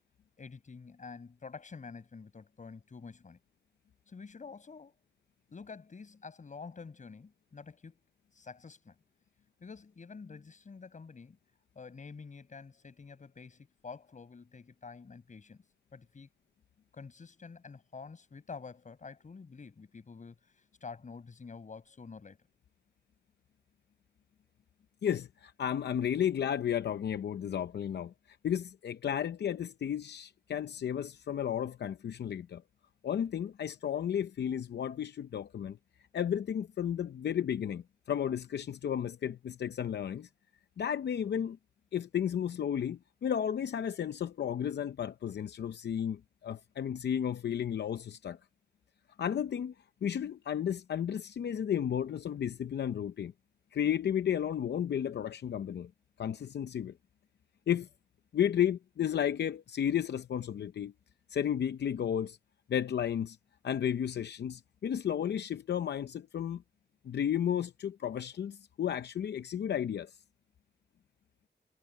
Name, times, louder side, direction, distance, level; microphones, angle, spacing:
voice 1, 0.4-3.4 4.1-4.9 5.5-8.0 8.3-8.9 9.6-11.4 11.7-15.6 15.9-16.3 16.9-20.4 20.8-22.4, left 5 dB, 45° left, 6.1 m, -48 dB
voice 2, 25.0-32.6 33.0-35.8 36.1-40.3 40.8-41.6 41.9-48.4 49.2-49.7 50.0-53.3 53.7-55.9 56.2-56.9 57.7-57.9 58.3-60.9 61.3-62.4 62.7-63.4 63.6-66.6 67.0-70.2, left 9 dB, 85° left, 0.6 m, -33 dB
wide cardioid pair, 135°, 17 cm